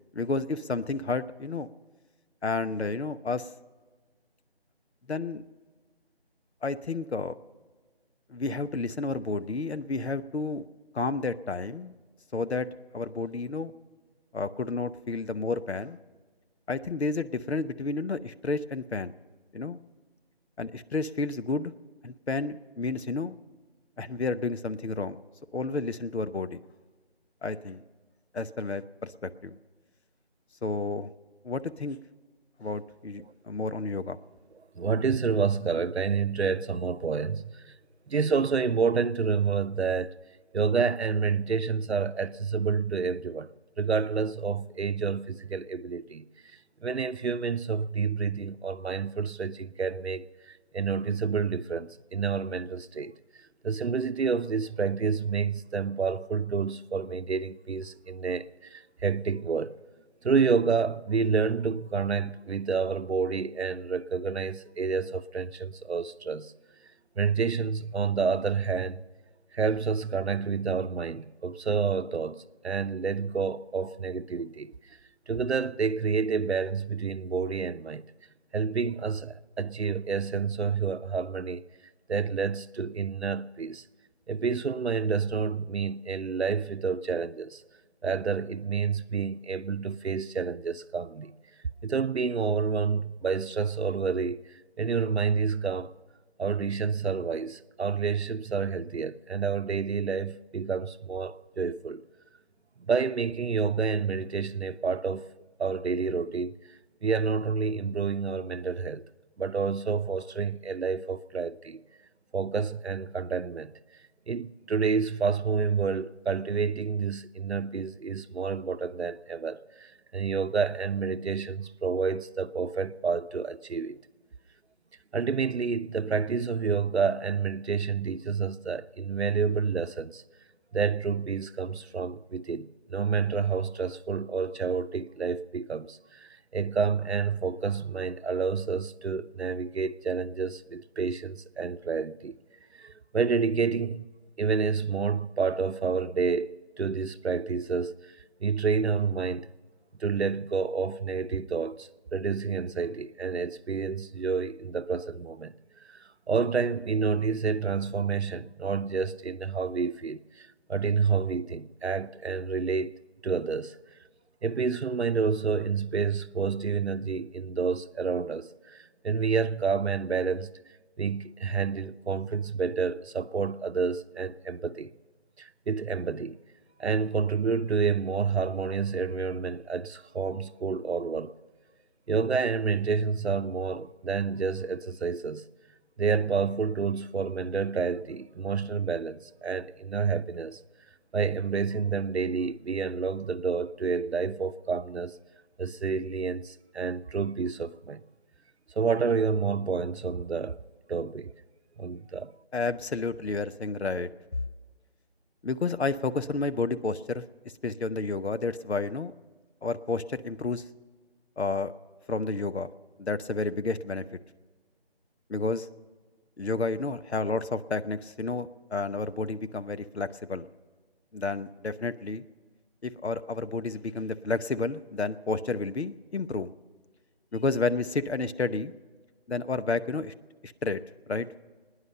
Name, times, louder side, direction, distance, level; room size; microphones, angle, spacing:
voice 1, 0.1-1.7 2.4-3.5 5.1-5.4 6.6-7.4 8.3-10.6 10.9-12.0 12.3-12.7 12.9-13.7 14.3-16.0 16.7-19.1 19.5-19.8 20.6-21.7 22.0-23.4 24.0-25.2 25.5-26.6 27.4-27.8 28.3-29.6 30.6-31.1 31.4-32.0 32.6-34.2 202.5-204.1 205.4-207.2 207.6-209.1 209.6-210.6 211.4-211.7 212.1-212.7 213.0-214.1 215.3-215.7 216.4-220.5 221.1-222.2 222.8-226.5 227.3-228.7 229.3-230.1 230.4-230.8 231.1-231.3, left 3 dB, 80° left, 0.9 m, -31 dB
voice 2, 34.8-37.7 38.1-40.1 40.5-43.5 43.8-46.3 46.8-53.1 53.6-59.7 60.2-66.5 67.2-69.0 69.5-75.0 75.3-78.0 78.5-81.6 82.1-83.8 84.3-87.6 88.0-91.3 91.8-95.9 96.4-102.0 102.8-105.3 105.6-106.5 107.0-109.1 109.4-111.8 112.3-113.7 114.3-124.0 125.1-130.2 130.7-142.3 142.7-144.1 144.4-148.1 148.4-149.5 150.0-162.9 163.2-163.8 164.4-170.5 171.0-174.9 175.4-176.4 176.8-181.3 182.1-185.5 186.0-190.6 191.1-195.2 195.6-198.0 198.8-200.6 200.9-201.3 201.8-202.3, right 5 dB, 80° right, 0.7 m, -29 dB
22.0 x 10.0 x 5.5 m
figure-of-eight pair, 170°, 32 cm